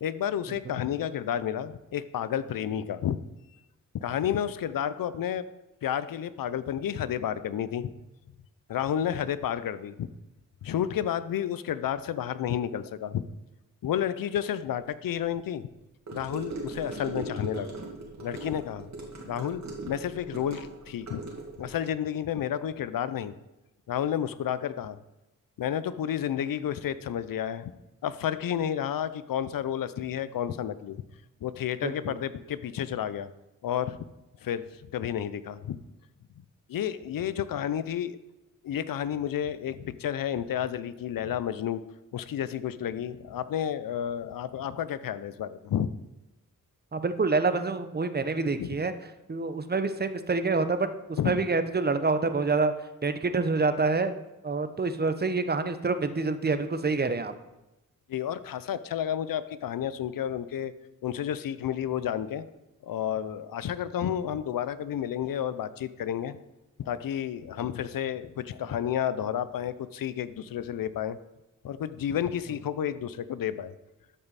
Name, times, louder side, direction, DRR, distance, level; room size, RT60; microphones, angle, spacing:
voice 1, 0.0-3.2 4.0-5.4 5.8-7.9 8.7-10.1 10.6-13.2 13.8-15.7 16.1-17.8 18.2-18.9 19.3-21.2 21.6-23.3 23.9-25.0 25.6-27.7 28.0-31.0 31.4-33.3 33.6-34.0 34.4-34.7 34.9-35.8 36.7-38.2 38.6-41.8 42.1-45.9 48.6-48.7 51.2-51.3 58.1-60.7 61.0-62.4 62.8-66.4 66.8-71.2 71.6-73.7, left 9 dB, 75° left, 15 dB, 0.6 m, -31 dB
Gurgling / Car passing by / Sink (filling or washing), 16.1-21.7, right 2 dB, 55° right, 2.4 m, -39 dB
voice 2, 46.9-48.9 49.3-52.7 53.0-54.1 54.4-57.3, right 3 dB, 30° right, 10 dB, 0.8 m, -27 dB
13.0 x 5.4 x 4.1 m, 0.98 s
cardioid pair, 65°, 34 cm